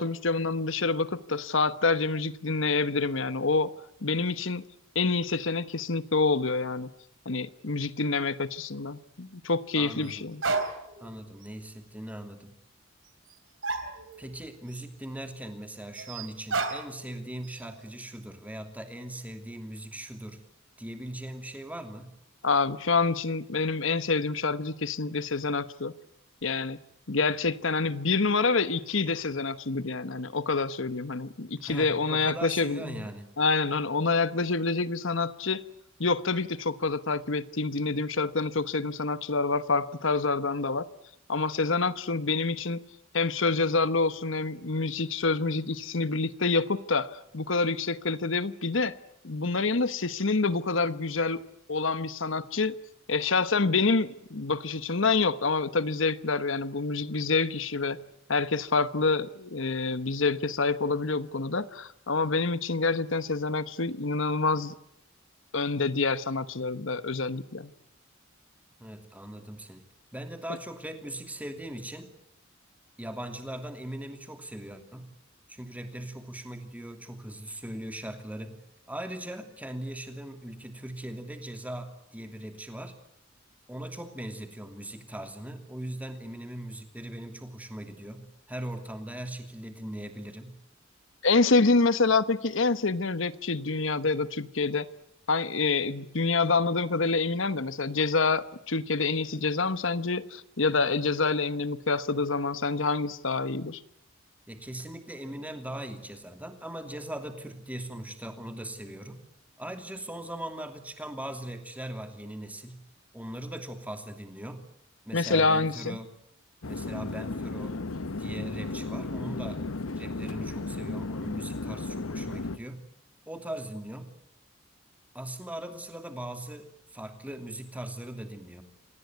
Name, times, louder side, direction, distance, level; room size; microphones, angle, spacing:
voice 1, 0.0-3.7 4.0-4.6 4.9-6.9 7.2-10.4 22.4-25.9 26.4-26.8 27.1-33.1 33.4-35.6 36.0-40.9 41.3-42.8 43.1-48.9 49.2-51.4 51.7-52.7 53.1-58.0 58.3-64.7 65.5-67.7 91.2-94.9 95.3-103.8 115.1-116.0, left 4 dB, 70° left, 1.2 m, -27 dB
voice 2, 9.7-10.2 11.0-12.5 14.2-20.4 20.8-22.1 31.6-33.3 68.8-69.8 70.1-72.1 73.0-75.1 75.5-78.6 78.9-82.9 83.7-90.5 104.5-109.2 109.6-112.8 113.1-114.6 115.0-116.1 116.6-117.7 118.2-119.6 120.0-122.8 123.3-124.1 125.1-128.6, right 1 dB, 10° right, 2.8 m, -39 dB
Young dog barking and whining in his crate, 10.0-10.1 10.4-11.1 11.4-11.5 13.3-13.4 13.6-14.4 14.7-14.8 15.9-17.1 17.4-17.9, right 3 dB, 70° right, 3.4 m, -32 dB
sound 1, 116.6-122.6, left 3 dB, 90° left, 1.0 m, -34 dB
27.0 x 19.0 x 9.4 m
head